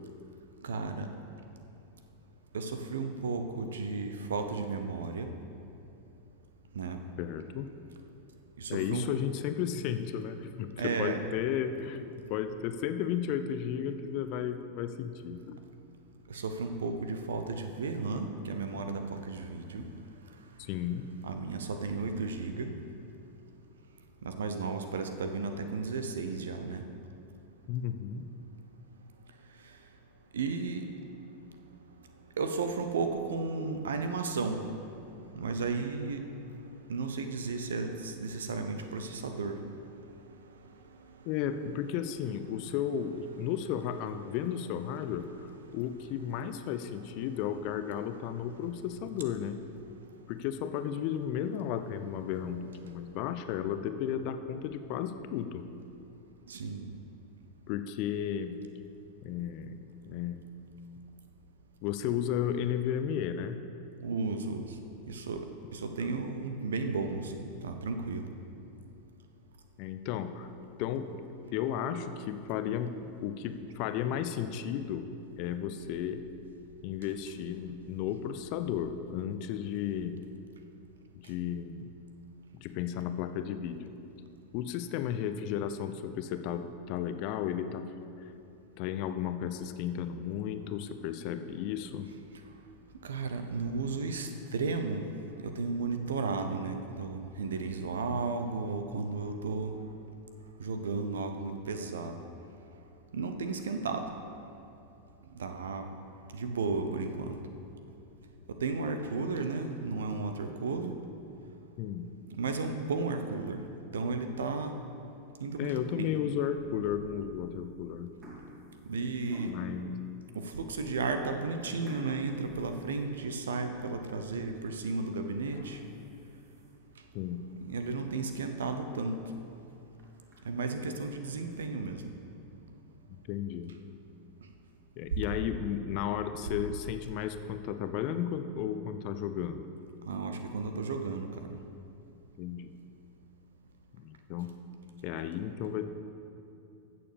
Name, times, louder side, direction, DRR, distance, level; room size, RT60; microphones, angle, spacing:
voice 1, 0.6-1.1 2.5-5.3 6.7-7.0 8.6-9.1 10.8-11.2 16.3-19.9 21.2-22.7 24.2-26.8 29.6-29.8 30.3-30.9 32.4-34.6 34.9-36.3 36.9-39.6 40.0-40.4 41.1-41.2 56.5-56.9 64.0-64.8 65.1-65.4 65.7-68.3 93.0-95.0 95.4-99.8 100.6-102.2 103.1-104.1 105.3-105.9 106.3-107.4 108.5-111.0 112.3-113.6 113.9-114.7 115.4-116.1 118.9-119.5 120.3-125.8 127.5-129.2 130.4-132.0 140.1-141.5, right 4 dB, 65° right, 7 dB, 0.6 m, -34 dB
voice 2, 7.2-7.7 8.7-15.6 20.6-21.1 27.7-28.2 41.3-49.6 50.3-55.7 57.7-58.6 59.2-60.4 61.8-63.6 66.0-66.2 69.8-70.5 70.8-71.2 71.5-76.2 76.8-80.2 81.1-81.9 82.6-83.9 84.5-87.9 88.8-92.1 111.8-112.1 115.6-118.1 119.4-119.9 127.1-127.4 133.1-133.7 135.0-139.6 142.4-142.7 144.0-144.5 145.0-145.9, left 9 dB, 45° left, 9 dB, 0.5 m, -34 dB
sound 1, 115.5-115.9 116.5-116.6 117.5-117.7 118.0-119.9 120.5-120.6 120.9-121.1 121.9-123.6 124.0-124.1 124.6-124.7 125.3-126.9 127.4-127.5 127.9-128.0 128.3-128.4 128.7-128.8 129.7-130.3, equal, 30° right, 2.4 m, -51 dB
15.0 x 6.8 x 3.4 m, 2.7 s
figure-of-eight pair, 90°, 0 cm